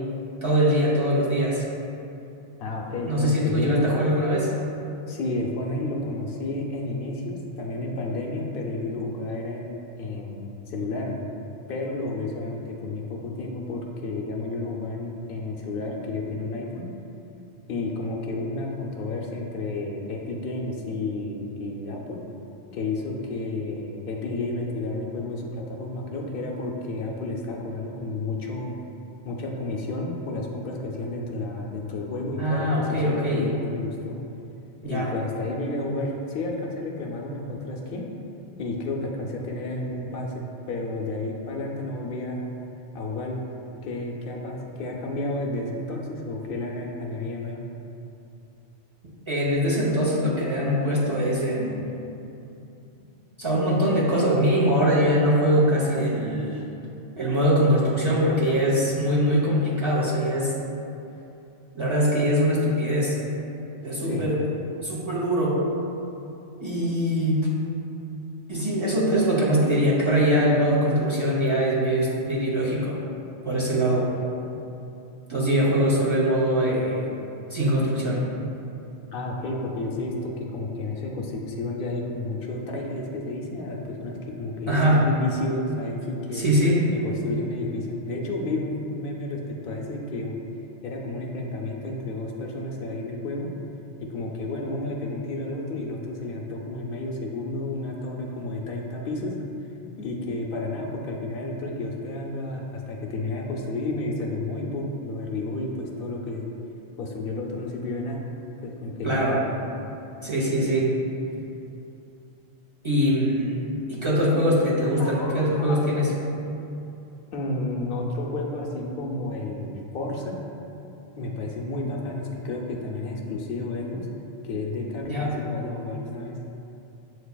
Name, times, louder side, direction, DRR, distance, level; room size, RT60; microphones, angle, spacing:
voice 1, 0.4-1.7 3.1-4.5 32.4-33.4 34.8-35.1 49.3-51.8 53.4-56.6 57.2-60.5 61.7-63.2 63.8-64.4 64.8-65.6 66.6-67.5 68.5-73.0 73.4-74.1 75.3-77.1 77.5-78.2 84.7-85.0 86.3-86.8 109.0-109.4 110.2-110.9 112.8-113.6 113.9-116.1 125.1-125.3, equal, 30° right, -7 dB, 0.7 m, -22 dB
voice 2, 2.6-3.8 5.1-11.1 11.7-16.9 17.7-22.2 22.7-28.7 29.2-34.2 34.8-38.1 38.6-42.5 42.9-43.4 43.8-47.6 64.0-64.3 75.7-75.8 79.1-86.5 86.9-90.4 90.8-93.5 94.0-99.4 100.0-106.5 107.0-108.2 108.6-109.4 114.8-115.4 115.7-115.8 117.3-120.4 121.2-124.1 124.4-126.4, left 2 dB, 60° left, 0 dB, 0.7 m, -31 dB
8.0 x 2.7 x 2.2 m, 2.8 s
omnidirectional pair, 1.1 m